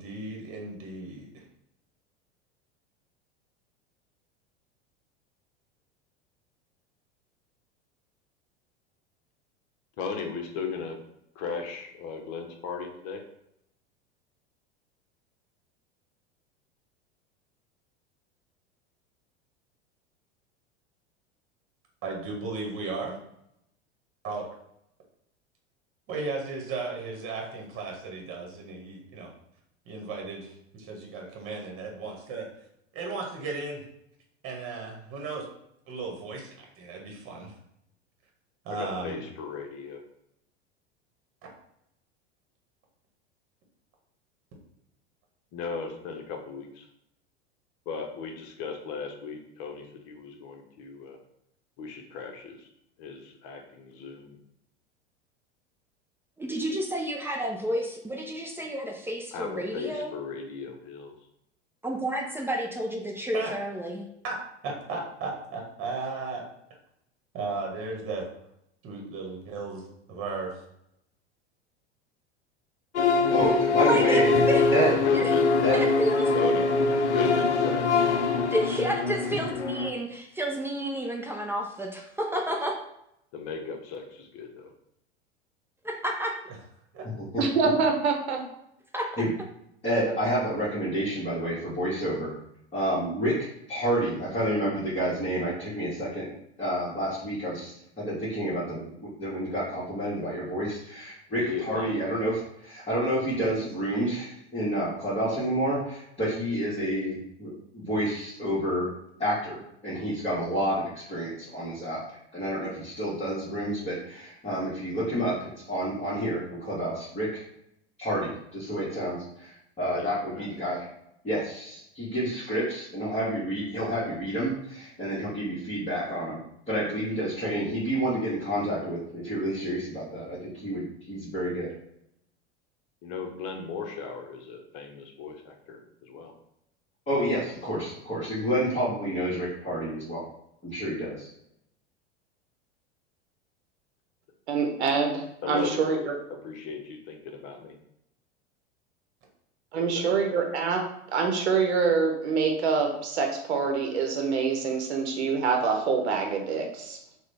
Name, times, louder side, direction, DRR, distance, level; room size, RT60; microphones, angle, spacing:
voice 1, 0.0-1.4 22.0-23.2 24.2-24.4 26.1-29.3 29.9-32.5 32.9-33.8 34.4-35.5 35.9-37.6 38.6-39.2 63.3-63.5 64.2-64.3 64.6-66.4 67.3-68.2 68.8-70.6 86.9-87.1, right 3 dB, 40° right, 0 dB, 1.1 m, -35 dB
voice 2, 10.0-11.0 11.3-13.2 38.7-40.0 45.5-46.8 47.9-48.3 48.6-51.2 51.8-52.7 53.0-54.4 59.3-61.2 75.1-75.5 76.3-76.7 77.1-78.0 83.3-84.7 101.3-102.0 119.9-120.1 120.3-120.5 133.0-136.3 145.4-147.7 149.8-150.4, left 5 dB, 45° left, 4 dB, 0.9 m, -36 dB
voice 3, 56.4-60.1 61.8-64.1 73.4-74.7 75.1-75.3 75.7-76.3 78.5-82.8 85.8-86.3 88.9-89.2, right 1 dB, 5° right, 1 dB, 0.4 m, -30 dB
sound 1, 72.9-79.9, left 4 dB, 85° left, 0.5 m, -23 dB
voice 4, 73.3-74.3 74.7-74.9 75.6-75.8 87.3-87.4 89.2-89.3 89.8-92.3 92.7-96.3 96.6-108.9 109.2-112.0 112.3-115.3 115.7-117.4 118.0-120.9 121.2-126.4 126.7-131.7 137.1-140.2 140.6-141.3, right 1 dB, 20° left, -9 dB, 1.4 m, -29 dB
voice 5, 87.4-88.4 144.5-146.2 149.7-150.8 151.1-157.0, right 5 dB, 70° right, 3 dB, 0.9 m, -25 dB
3.8 x 2.3 x 3.3 m, 0.76 s
hypercardioid pair, 85°, 34 cm